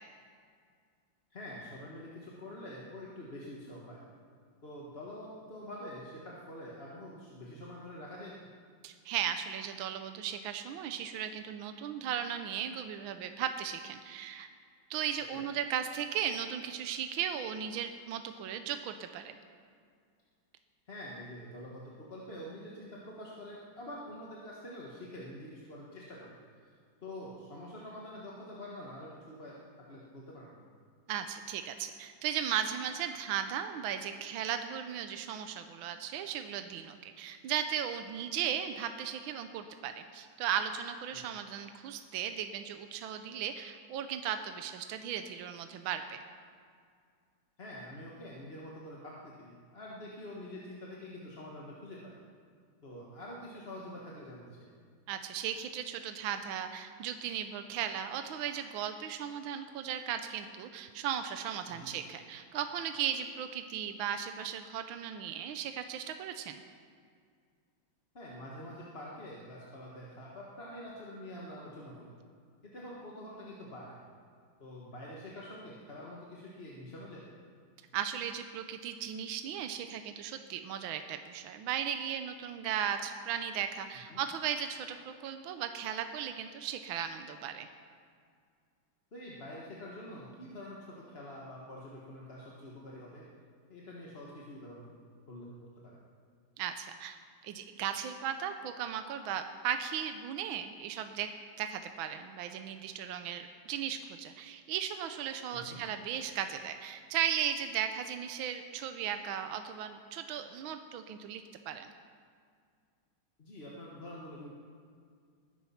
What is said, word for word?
হ্যাঁ, সবাই মিলে কিছু করলে ও একটু বেশি উৎসাহ পায়। তো দলবদ্ধভাবে শেখার ফলে আগ্রহ বেশি সময় ধরে রাখা যায় কি? হ্যাঁ, আসলে এই যে দলবদ্ধ শেখার সময় শিশুরা কিন্তু নতুন ধারণা নিয়ে গভীরভাবে ভাবতে শিখেন। তো এই যে ওকে। অন্যদের কাছ থেকে নতুন কিছু শিখে ও নিজের মতো করে যোগ করতে পারে। হ্যাঁ, এই যে দলগত প্রকল্পে ও নিজের চিন্তা প্রকাশ করে, আবার অন্যদের কাছ থেকেও শিখে নিজে কিছু করার চেষ্টা করে। তো সমস্যা সমাধানে দক্ষতা বাড়ানোর আরো কিছু উপায় থাকলে বলতে পারেন? আচ্ছা, ঠিক আছে। তো এই যে মাঝে, মাঝে ধাঁধা বা এই যে খেলাধর্মীয় যে সমস্যাগুলো আছে সেগুলো দিন ওকে। যাতে ও নিজে ভাবতে শেখে এবং করতে পারে। তো আলোচনা করে আচ্ছা। সমাধান খুঁজতে দেখবেন যে উৎসাহ দিলে ওর কিন্তু আত্মবিশ্বাসটা ধীরে, ধীরে ওর মধ্যে বাড়বে। হ্যাঁ, আমি ওকে নিজের মতো করে ভাবতে দিই। আর দেখি ও নিজের চিন্তা থেকে কিন্তু সমাধানটা খুঁজে পায়। তো আরো কিছু সহজ উপায় থাকলে জানতে চাই। আচ্ছা, সেই ক্ষেত্রে ছোট ধাঁধা, যুক্তি নির্ভর খেলা অথবা এই যে গল্পের সমাধান খোঁজার কাজ কিন্তু সমস্যার সমাধান হুম। শেখায়। কখনো কি এই যে প্রকৃতি বা আশেপাশের ঘটনা নিয়ে শেখার চেষ্টা করেছেন? হ্যাঁ, মাঝে, মাঝে পার্কে গাছপালা দেখা বা প্রাণীর আচরণ নিয়ে আমরা আলোচনা করি। এতে আমার কৌতূহলটা কিন্তু বাড়ে। তো বাইরে শেখার সঙ্গে খেলার মতো কিছু কি মিশানো যায়? আসলে এই যে প্রকৃতির জিনিস নিয়ে শেখা কিন্তু সত্যি মজার একটা বিষয়। বাইরে গিয়ে নতুন গাছ, প্রাণী দেখা হুম। অথবা এই যে ছোট প্রকল্প বা খেলা করলে কিন্তু শেখার আনন্দ বাড়ে। তো এই বাইরে শেখার জন্য কি ধরনের ছোট খেলা বা পর্যবেক্ষণের কাজ সবচেয়ে উপকারী হবে? এটা নিয়ে সহজ কিছু উদাহরণ বললে বলতে পারেন। আচ্ছা, এই যে গাছের পাতা, পোকামাকড় বা পাখি গুনে এসব দেখ দেখাতে পারেন বা এই যে নির্দিষ্ট রঙের জিনিস খোঁজা। এইসব আসলে সহজ ওকে। খেলা বেশ কাজে দেয়। চাইলে এই যে দেখা জিনিসের ছবি আঁকা অথবা ছোট নোটও কিন্তু লিখতে পারেন। জি, আপনার উদাহরণগুলো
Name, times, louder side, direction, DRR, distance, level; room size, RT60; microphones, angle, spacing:
voice 1, 1.3-4.0 4.6-8.3 15.3-15.4 20.9-26.4 26.7-29.6 29.9-30.6 41.1-41.3 47.6-52.1 52.8-54.6 61.7-61.9 68.1-72.1 72.6-73.9 74.6-77.3 84.1-84.2 89.1-93.2 93.7-94.9 95.3-95.5 95.8-96.0 105.5-105.8 113.4-114.5, left 1 dB, 30° left, -4 dB, 1.6 m, -46 dB
voice 2, 8.8-14.5 14.9-19.3 31.1-46.2 55.1-66.6 77.9-87.7 96.6-97.2 97.4-101.3 101.6-111.9, right 9 dB, 80° right, 8 dB, 1.5 m, -36 dB
20.0 x 10.5 x 5.8 m, 2.1 s
omnidirectional pair, 2.2 m